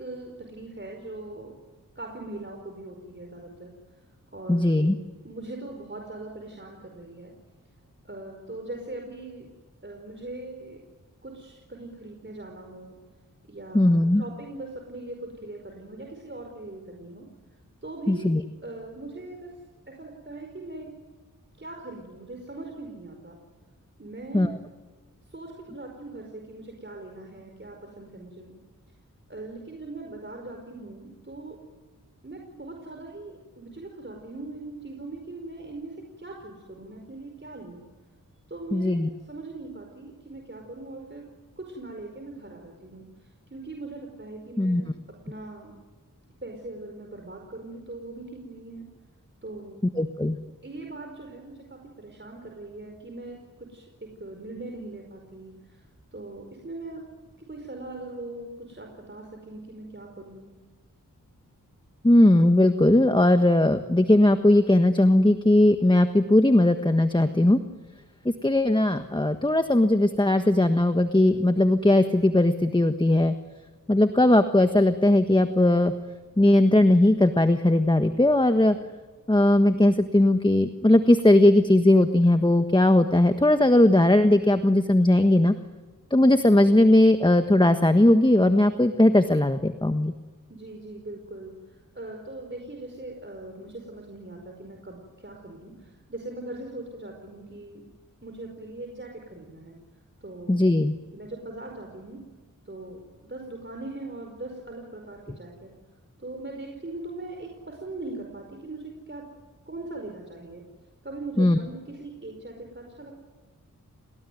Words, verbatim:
तकलीफ़ है जो काफ़ी महिलाओं को भी होती है ज़्यादातर और जी। मुझे तो बहुत ज़्यादा परेशान कर रही है। अ, तो जैसे अभी अ, मुझे कुछ कहीं खरीदने जाना हो या हुँ, हुँ। शॉपिंग बस अपने लिए खुद के लिए करनी हो या किसी और के लिए करनी हो, तो भी जी। अ, मुझे बस ऐसा लगता है कि मैं क्या खरीदूँ? मुझे समझ में नहीं आता। हाँ। मैं सोच के तो जाती हूँ घर से कि मुझे क्या लेना है, क्या पसंद है मुझे वो। अ, लेकिन जब मैं बाज़ार जाती हूँ, तो मैं बहुत ज़्यादा ही विचलित हो जाती हूँ इन चीज़ों में कि मैं इनमें से क्या चूज़ करूँ, मैं अपने लिए क्या लूँ? तो मैं जी। समझ ही नहीं पाती कि मैं क्या करूँ और फिर कुछ ना लेके मैं घर आ जाती हूँ। क्योंकि मुझे लगता है कि मैं हुँ। अपना पैसे अगर मैं बर्बाद करूँगी तो वो भी ठीक नहीं है। तो बिल्कुल। ये बात जो है मुझे काफ़ी परेशान कर रही है कि मैं कुछ एक निर्णय नहीं ले पाती। तो इसमें मैं आपकी कोई सलाह अगर हो, कुछ आप बता सकें कि मैं क्या करूँ? हुँ, बिल्कुल और अ, देखिए मैं आपको ये कहना चाहूँगी कि मैं आपकी पूरी मदद करना चाहती हूँ। इसके लिए ना अ, थोड़ा-सा मुझे विस्तार से जानना होगा कि मतलब वो क्या स्थिति परिस्थिति होती है? मतलब कब आपको ऐसा लगता है कि आप अ, नियंत्रण नहीं कर पा रही खरीदारी पे और अ, मैं कह सकती हूँ कि मतलब किस तरीके की चीज़ें होती हैं वो, क्या होता है? थोड़ा-सा अगर उदाहरण देके आप मुझे समझाएँगी ना, तो मुझे समझने में अ, थोड़ा आसानी होगी और मैं आपको एक बेहतर सलाह दे पाऊँगी। जी, जी, बिल्कुल। अ, तो देखिए जैसे अ, मुझे समझ नहीं आता कि मैं कब क्या खरीदूँ। जैसे मैं घर से सोच के जाती हूँ कि मुझे अपने लिए एक जैकेट खरीदना है, तो जी। मैं जब बाज़ार जाती हूँ, तो दस दुकानें हैं और दस अलग प्रकार के जैकेट। तो मैं देखती हूँ तो मैं एक पसंद नहीं कर पाती कि मुझे क्या कौन-सा लेना चाहिए। कभी मुझे हुँ। रंग किसी एक जैकेट का अच्छा लग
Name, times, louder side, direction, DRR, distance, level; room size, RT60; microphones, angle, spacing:
voice 1, 0.0-1.5 1.9-3.7 4.3-4.9 5.2-7.3 8.0-9.5 9.8-10.8 11.2-13.0 13.5-17.3 17.8-19.5 19.9-20.9 21.6-23.4 24.0-24.5 25.3-28.5 29.3-31.6 32.2-37.8 38.5-41.3 41.6-45.7 46.4-48.9 49.4-49.9 50.6-57.0 57.4-60.5 90.5-97.8 98.2-99.8 100.2-100.6 101.1-102.2 102.6-105.7 106.2-109.3 109.6-110.6 111.0-113.1, right 2 dB, 35° right, 2 dB, 4.9 m, -40 dB
voice 2, 4.5-4.9 13.7-14.2 18.1-18.4 24.3-24.5 38.7-39.1 44.6-44.8 50.0-50.4 62.0-67.6 68.2-73.3 73.9-75.9 76.4-78.7 79.3-85.5 86.1-90.1 100.5-100.9 111.4-111.6, left 1 dB, 15° left, 8 dB, 1.4 m, -19 dB
29.5 x 19.5 x 9.4 m, 1.3 s
wide cardioid pair, 60°, 32 cm